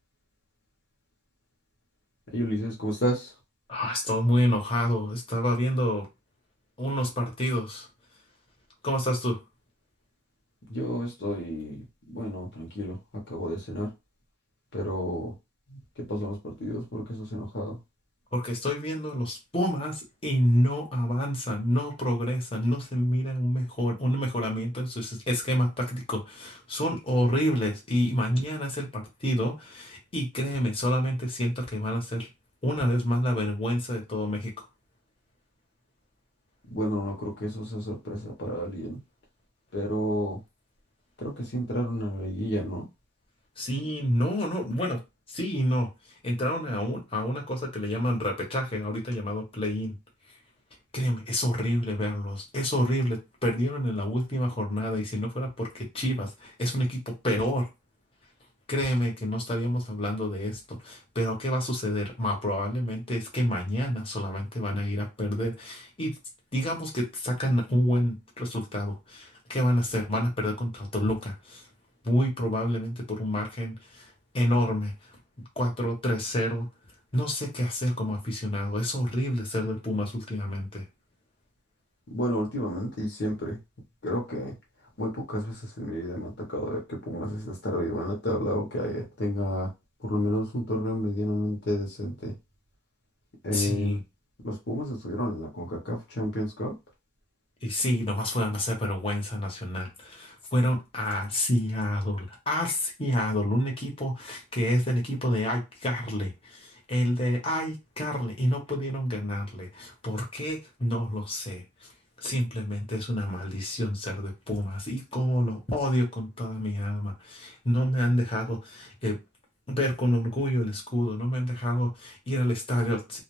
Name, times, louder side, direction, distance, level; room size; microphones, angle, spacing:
voice 1, 2.3-3.3 10.7-13.0 13.3-13.9 14.7-15.3 15.7-17.8 36.7-39.0 39.7-40.4 41.2-42.9 82.1-83.6 84.0-84.5 85.0-89.7 90.0-92.3 93.4-94.0 94.4-96.7, equal, 70° left, 0.8 m, -31 dB
voice 2, 3.7-6.1 6.8-7.9 8.8-9.4 18.3-32.3 32.6-34.5 43.6-45.0 45.3-45.9 46.2-50.0 50.9-57.7 58.7-66.2 66.5-71.7 72.0-75.1 75.6-76.7 77.1-80.9 93.5-94.0 97.6-111.9 112.2-119.2 119.7-123.2, equal, 30° left, 0.8 m, -28 dB
2.3 x 2.2 x 3.0 m
head